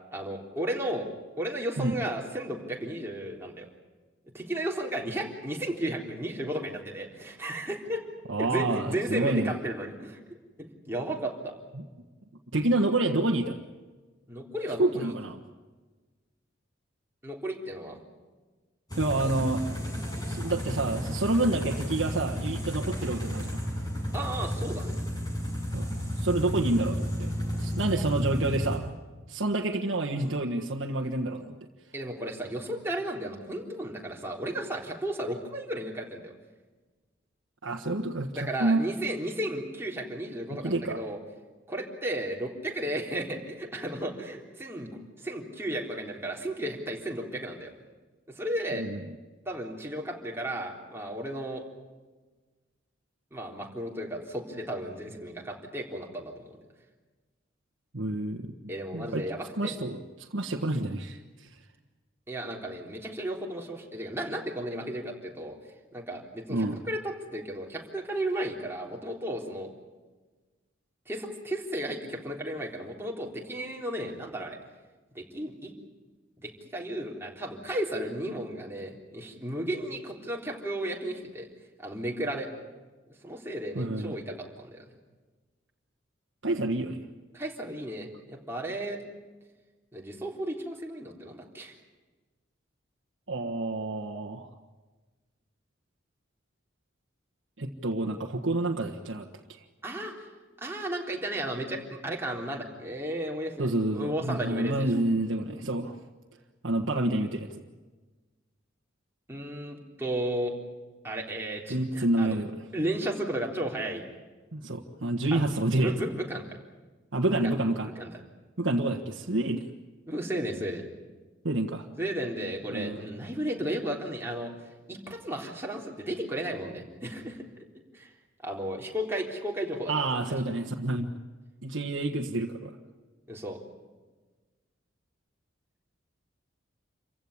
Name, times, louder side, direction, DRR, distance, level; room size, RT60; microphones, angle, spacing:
voice 1, 0.1-1.1 1.4-3.7 4.3-8.0 8.4-10.2 10.6-11.5 14.3-15.1 17.2-18.0 24.1-25.0 31.9-36.3 38.4-41.2 41.7-44.9 45.2-47.7 48.3-48.9 49.5-51.6 53.3-56.5 58.7-59.7 62.3-65.6 65.9-69.7 71.1-74.6 75.1-75.7 76.4-81.5 81.8-82.5 83.2-84.9 87.3-89.0 89.9-91.8 99.8-100.3 100.6-105.0 109.3-110.5 111.0-112.4 112.7-114.0 115.3-116.4 117.4-117.6 118.0-118.1 120.1-120.8 122.0-124.5 124.9-127.4 127.9-128.1 128.4-130.4 133.3-133.6, right 1 dB, 15° right, -1 dB, 3.7 m, -34 dB
voice 2, 8.3-9.6 11.7-11.8 12.5-13.6 14.8-15.4 19.0-19.6 20.3-23.6 25.7-25.9 26.2-27.3 27.6-28.9 29.3-31.5 37.6-38.8 40.5-41.0 48.7-49.0 57.9-58.5 58.9-59.2 59.6-61.5 66.5-66.8 83.7-84.2 86.4-87.0 93.3-94.5 97.6-99.3 103.6-105.9 106.6-107.5 111.7-112.6 114.5-115.9 117.1-117.9 118.6-119.6 121.4-121.8 122.7-123.0 129.9-131.1 131.6-132.7, right 2 dB, 90° right, 0 dB, 1.6 m, -28 dB
sound 1, 18.9-28.8, equal, 20° left, 7.7 m, -32 dB
28.0 x 16.0 x 9.7 m, 1.3 s
head